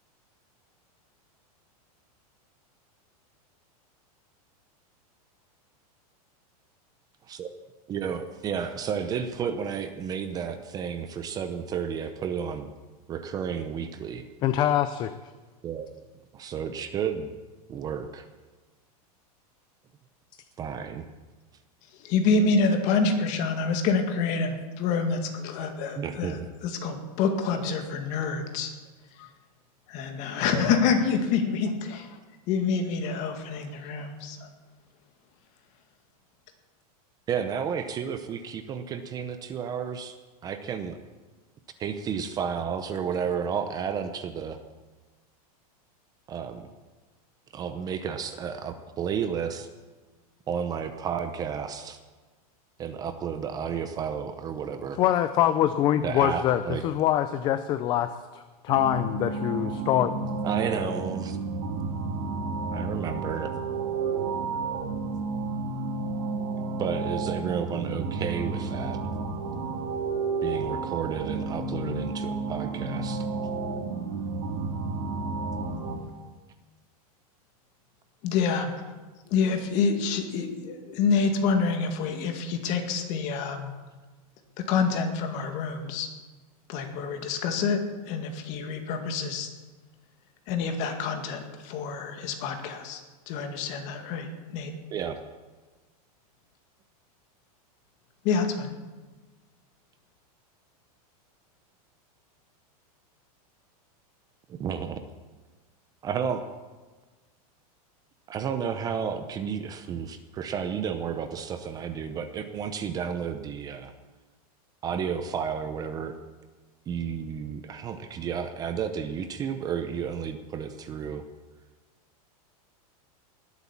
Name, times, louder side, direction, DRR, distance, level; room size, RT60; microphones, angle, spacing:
voice 1, 7.9-12.7 13.1-14.3 15.6-15.9 16.3-17.3 17.7-18.2 20.6-21.0 26.0-26.5 37.3-40.1 40.4-41.0 41.8-44.6 46.3-46.7 47.5-49.7 50.5-52.0 52.8-55.0 56.0-56.8 60.4-61.4 62.7-63.5 66.8-69.0 70.4-73.3 94.9-95.2 104.5-105.0 106.0-106.4 108.3-113.9 114.8-116.2 116.9-121.3, right 7 dB, 20° right, 9 dB, 0.7 m, -32 dB
voice 2, 14.4-15.3 20.3-20.4 54.9-60.1, left 11 dB, 25° left, 11 dB, 0.4 m, -25 dB
voice 3, 22.0-26.4 26.6-28.7 29.2-29.3 29.9-32.2 32.5-34.5 78.2-78.7 79.3-83.7 84.6-86.1 86.7-89.5 90.5-93.0 93.3-94.3 94.5-94.7 98.2-98.7, left 5 dB, 40° left, 5 dB, 2.1 m, -27 dB
sound 1, 58.7-76.0, right 4 dB, 60° right, 3.2 m, -31 dB
19.5 x 8.3 x 7.2 m, 1.3 s
supercardioid pair, 160°, 20 cm